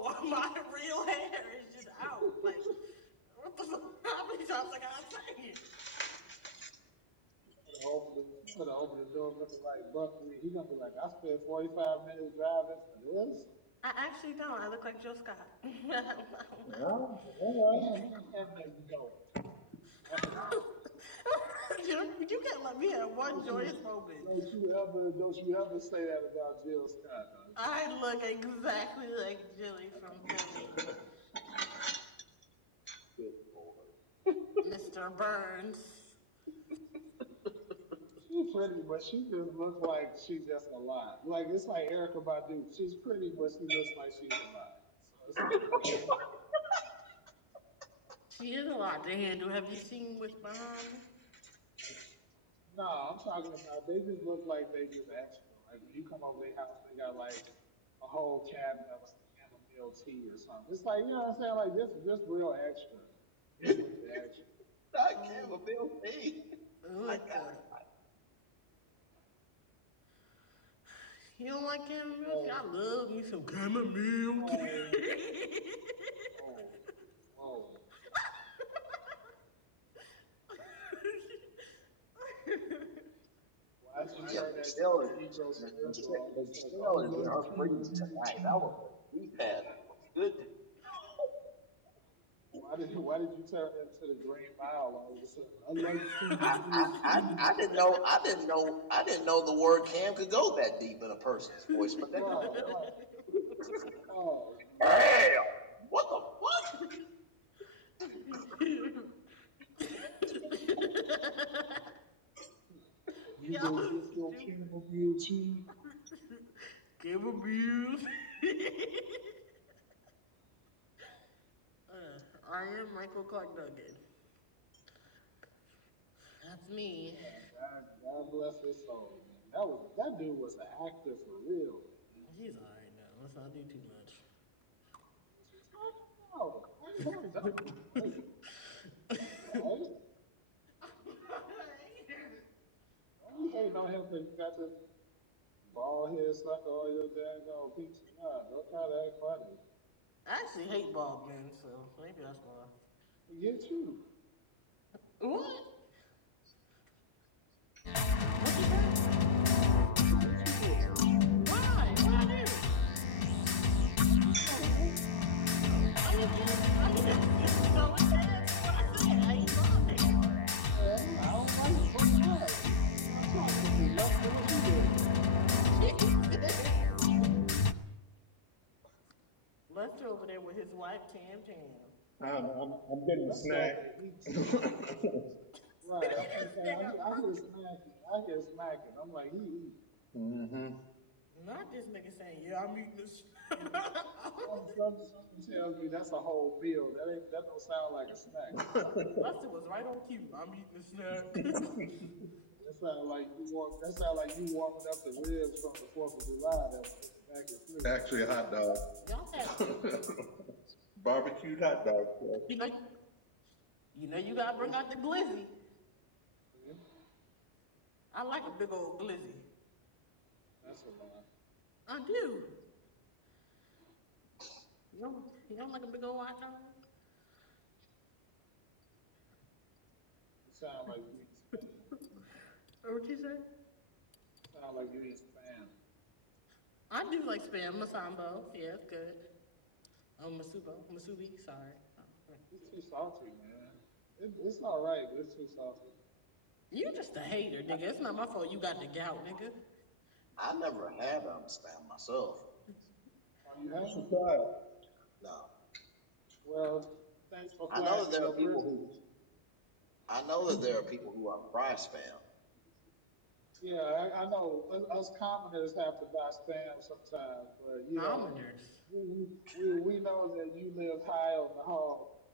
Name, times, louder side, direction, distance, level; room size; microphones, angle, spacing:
voice 1, 0.0-2.6 3.3-6.0 13.8-16.8 19.9-20.6 21.0-24.2 27.6-30.7 34.6-36.1 48.3-51.0 65.2-65.5 66.8-67.6 70.8-76.3 77.9-79.3 79.9-80.2 80.5-81.8 82.1-82.9 84.1-84.4 85.0-85.1 90.8-91.0 92.9-93.0 95.7-96.6 97.1-97.2 97.7-97.8 101.5-103.4 103.8-103.9 107.0-107.1 107.6-109.5 109.8-111.8 113.1-114.0 114.3-114.7 115.8-119.4 121.0-121.3 121.9-124.0 125.0-125.2 126.2-127.5 132.3-134.2 137.0-137.1 137.4-137.6 137.9-138.0 138.4-139.7 140.8-142.4 150.3-152.7 155.2-155.6 155.9-156.0 158.4-159.2 161.4-162.6 163.3-163.4 165.6-170.2 175.4-176.8 177.2-177.3 179.7-181.9 186.0-187.2 191.3-194.8 199.2-201.6 209.0-209.5 212.5-212.8 213.9-215.5 218.1-219.4 221.9-222.4 224.9-225.2 225.5-226.7 230.9-231.0 231.9-232.6 232.8-233.4 236.9-239.1 240.2-242.4 246.7-249.5 252.7-252.8 260.5-260.8 263.8-264.0 268.0-268.5, left 3 dB, 25° left, 3.1 m, -40 dB
voice 2, 2.0-2.8 7.7-13.4 17.7-19.1 20.0-20.5 23.3-23.7 24.2-27.5 38.3-44.7 45.2-46.0 52.7-55.3 55.7-57.4 58.0-59.1 59.4-63.1 64.0-64.3 72.2-72.6 74.4-74.9 76.4-76.7 77.4-77.8 83.8-88.7 92.6-97.4 102.2-102.9 104.1-105.1 112.7-112.8 113.1-115.6 127.1-131.8 132.1-132.3 135.7-135.9 136.2-137.7 138.0-138.1 139.5-139.9 143.2-144.8 145.7-149.6 153.3-154.0 159.9-160.9 164.0-164.9 170.2-170.3 170.7-172.7 173.1-175.0 183.3-184.4 185.8-189.7 194.4-198.8 202.6-206.9 207.3-208.1 214.6-214.7 216.5-217.1 220.6-221.2 230.5-231.2 234.5-235.7 242.5-243.8 244.2-245.9 253.4-254.1 256.4-256.9 257.3-258.9 263.6-268.3 268.9-272.0, right 3 dB, 65° right, 1.3 m, -39 dB
voice 3, 5.5-6.7 7.7-7.9 16.7-17.9 30.2-31.0 31.3-32.1 32.9-33.0 43.7-43.9 44.3-44.5 45.8-46.0 50.5-51.0 51.8-52.1 57.3-57.4 89.6-89.7 92.5-92.6 106.6-106.7 112.4-112.5 164.3-164.6 182.2-183.7 184.2-185.2 190.1-190.7 195.5-195.6 198.5-199.3 201.3-202.3 205.2-205.3 207.8-208.8 209.3-210.3 211.0-212.5 253.8-254.5 255.7-255.8, equal, 10° left, 1.7 m, -35 dB
voice 4, 33.2-33.9 34.3-34.7 45.4-45.8 46.1-46.3 46.5-47.1 63.6-63.8 64.1-64.2 64.9-66.3 67.0-67.8 84.3-85.1 85.6-87.9 88.2-89.6 90.1-90.3 90.8-91.3 96.4-101.9 102.1-102.7 103.3-104.1 104.8-105.5 105.8-106.6 108.3-108.4 224.4-224.6 247.7-247.8 250.4-252.3 255.2-255.5 257.7-258.8 260.1-262.2, right 1 dB, 30° right, 2.3 m, -33 dB
sound 1, 157.9-177.7, left 6 dB, 55° left, 1.2 m, -29 dB
sound 2, 203.7-210.3, equal, 80° right, 1.9 m, -44 dB
19.5 x 17.0 x 9.1 m
omnidirectional pair, 1.2 m